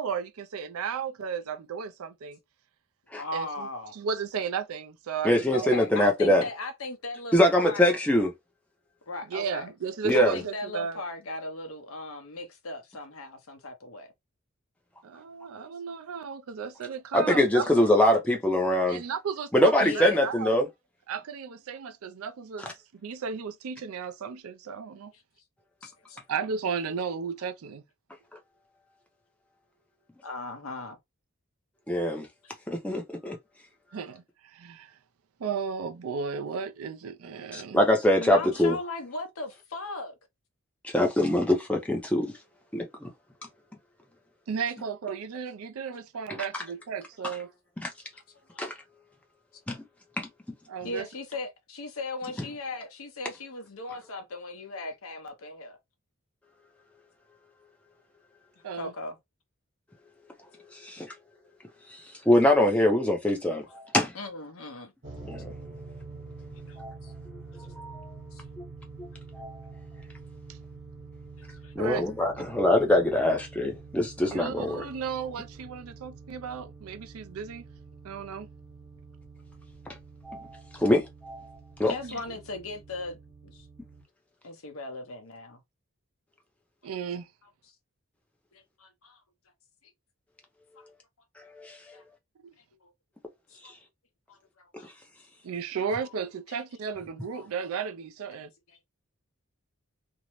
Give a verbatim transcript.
or you can say it now because I'm doing something. Oh. And she wasn't saying nothing, so yeah, she didn't say nothing I after that. that. I think that. He's like, I'm gonna text you. Right. Yeah. Okay. This is yeah. I think that little part got a little um mixed up somehow, some type of way. Uh, I don't know how, because I said it. I think it's just because there was a lot of people around. Was but nobody said nothing though. I couldn't even say much because Knuckles was. He said he was teaching y'all some shit, so I don't know. I just wanted to know who texted me. Uh huh. Yeah. Oh boy, what is it, man? Like I said, chapter two. Like, what the fuck? Chapter motherfucking two, nigga. Hey Coco, you didn't you didn't respond back to the text, so. Um, yeah, she said she said when she had she said she was doing something when you had came up in here. Uh, Coco. Well, not on here. We was on FaceTime. Mm-hmm. Yeah. No, right. Hold on, I think I get an ass straight. This this not gonna work. I don't know what she wanted to talk to me about. Maybe she's busy. I don't know. For me? No. I just wanted to get the. It's irrelevant now. Mm. You sure? Because to text me out of the group, that gotta be something.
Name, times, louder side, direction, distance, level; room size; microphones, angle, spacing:
voice 1, 0.0-2.4 3.3-5.7 9.3-11.0 15.0-17.9 18.9-20.6 21.1-25.1 26.3-27.8 33.9-34.9 35.4-37.8 44.5-47.5 50.7-51.1 58.6-58.9 70.5-70.6 71.8-72.1 74.3-77.6 78.0-78.5 82.0-82.4 86.8-87.3 95.4-98.5, right 6 dB, 75° right, 0.4 m, -34 dB
voice 2, 3.2-4.0 5.5-7.9 9.1-9.7 10.1-14.1 19.8-20.3 25.8-26.2 30.2-31.0 38.2-40.1 48.1-48.2 48.5-48.6 50.8-55.8 58.7-59.2 64.1-64.9 66.7-67.1 68.3-68.4 71.6-71.7 81.9-83.2 83.4-83.7 84.4-85.6 88.5-89.2 90.7-90.8 91.9-92.0 92.8-92.9 93.6-93.7 94.3-94.9 96.5-96.6 97.3-97.5 98.7-98.8, left 2 dB, 70° left, 0.7 m, -38 dB
voice 3, 5.2-6.4 7.3-8.3 10.0-10.4 17.1-19.0 19.5-20.7 31.9-32.3 32.7-33.4 37.5-38.8 40.8-42.3 42.7-42.9 46.5-46.6 47.8-47.9 48.6-48.7 49.7-49.8 50.2-50.3 60.7-61.1 61.9-62.0 62.3-64.1 65.2-65.5 66.8-66.9 67.5-68.1 68.6-68.7 69.0-69.1 69.3-69.6 71.8-74.8 80.2-81.5 81.8-81.9 91.6-91.8, left 1 dB, 5° left, 0.5 m, -24 dB
sound 1, 65.0-84.0, right 4 dB, 50° right, 0.9 m, -47 dB
2.6 x 2.1 x 3.0 m
head